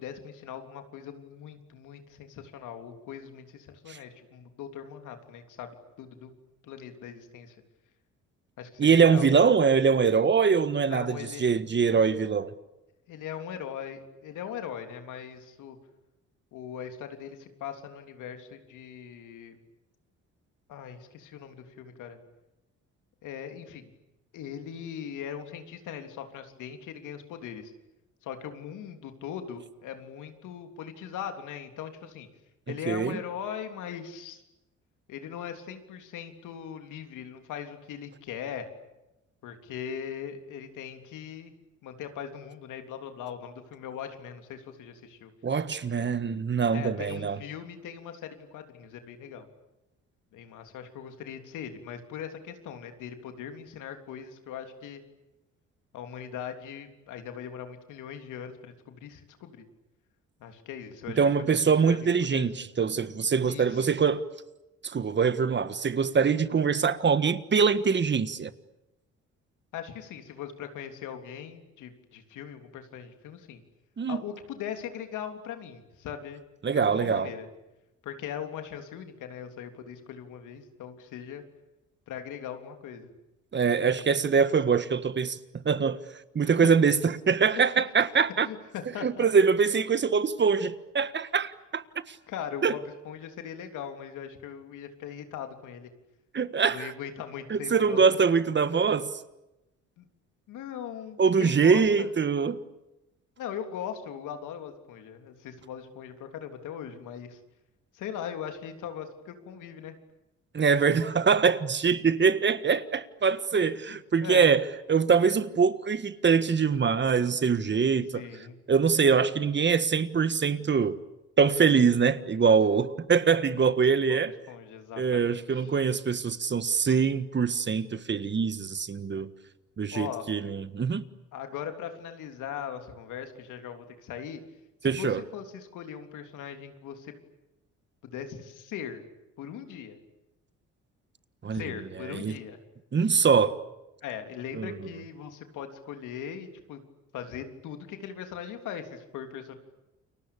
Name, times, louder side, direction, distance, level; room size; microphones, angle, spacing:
voice 1, 0.0-6.3 6.6-7.5 8.6-9.3 10.8-11.5 11.9-12.0 13.1-15.8 16.5-19.6 20.7-22.2 23.2-23.9 24.3-27.7 28.2-32.3 32.7-34.4 35.1-38.7 39.4-41.5 41.8-45.3 46.7-49.5 50.3-55.0 55.9-59.6 60.4-62.5 63.5-63.8 69.7-73.6 74.1-76.4 76.7-77.5 78.0-81.4 82.1-83.1 83.7-84.8 87.5-87.6 88.4-89.3 92.3-95.9 96.7-98.0 100.0-100.1 100.5-102.1 103.4-107.4 107.9-109.9 113.5-114.5 118.1-118.6 124.1-124.2 124.5-125.7 129.9-130.3 131.3-134.4 134.8-137.1 138.0-139.0 139.4-140.0 141.5-142.6 144.0-146.8 147.1-149.6, left 8 dB, 85° left, 3.4 m, -40 dB
voice 2, 8.8-12.5 32.9-33.2 45.4-47.4 61.1-64.2 64.8-68.5 74.0-74.2 76.6-77.3 83.5-85.4 85.6-86.0 86.3-88.5 89.0-91.8 92.1-92.2 92.6-92.7 96.3-96.9 97.5-99.1 101.2-102.6 110.5-114.6 114.9-118.2 118.7-121.0 121.4-124.3 125.0-129.3 129.8-131.0 134.8-135.2 141.4-141.6 142.1-142.3 142.9-143.5 144.5-144.7, right 6 dB, 40° right, 1.6 m, -23 dB
29.5 x 23.5 x 8.5 m
cardioid pair, 90°, 30 cm